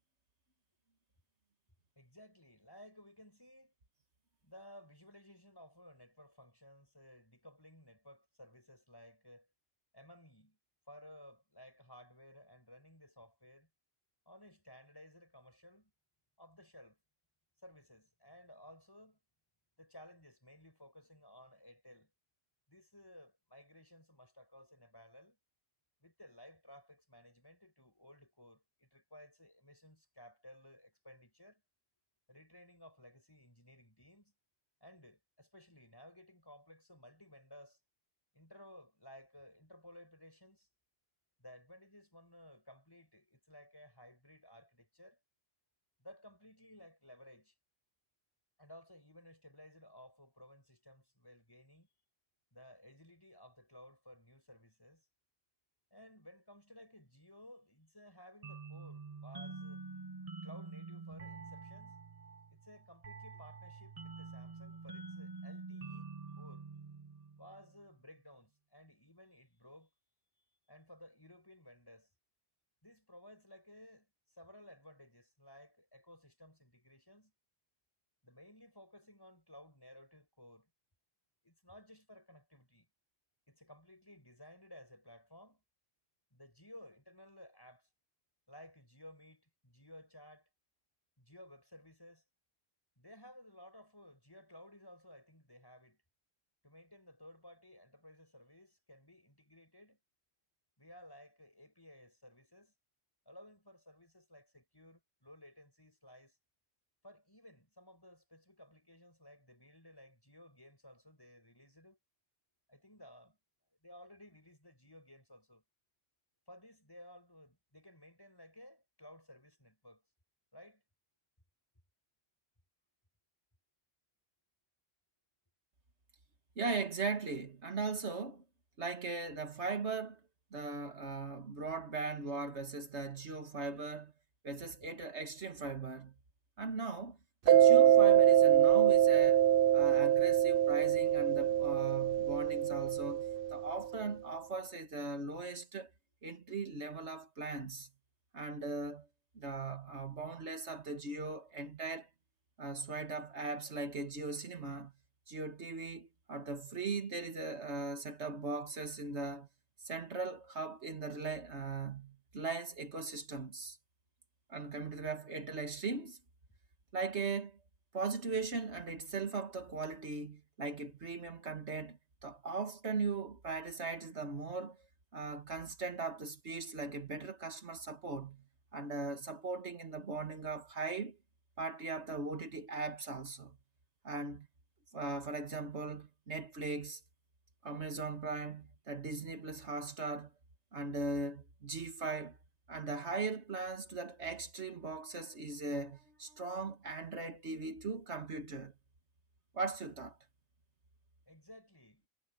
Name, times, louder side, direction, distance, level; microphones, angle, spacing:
voice 1, 2.0-3.7 4.4-9.5 9.9-10.6 10.9-13.7 14.3-15.9 16.4-17.0 17.6-19.2 19.8-22.1 22.7-25.4 26.0-31.6 32.3-34.3 34.8-37.8 38.3-40.7 41.4-45.2 46.0-47.5 48.6-51.9 52.5-55.1 55.9-59.8 60.4-62.0 62.5-66.6 67.4-69.9 70.7-72.1 72.8-77.3 78.2-80.7 81.4-82.9 83.5-85.6 86.3-87.9 88.5-90.5 91.2-92.2 93.0-96.0 96.6-100.0 100.8-102.7 103.3-106.4 107.0-112.0 112.7-113.4 113.8-115.6 116.5-120.0 120.5-120.8 201.3-202.0, left 1 dB, 20° left, 6.9 m, -57 dB
sound 1, 58.4-67.8, right 4 dB, 35° right, 1.4 m, -47 dB
voice 2, 126.6-128.4 128.8-130.2 130.5-134.1 134.4-136.1 136.6-137.2 137.4-139.4 139.7-143.2 143.5-145.9 146.2-147.9 148.3-149.1 149.3-152.1 152.6-154.9 155.3-159.5 159.8-163.8 164.5-166.2 166.9-167.6 167.9-174.8 175.1-178.4 178.7-181.2 181.6-183.6 184.0-184.5 184.9-187.0 187.6-190.3 190.7-192.4 192.7-198.7 199.5-200.2, right 3 dB, 80° right, 2.2 m, -39 dB
Mallet percussion, 137.5-143.8, right 11 dB, 65° right, 0.7 m, -25 dB
omnidirectional pair, 1.1 m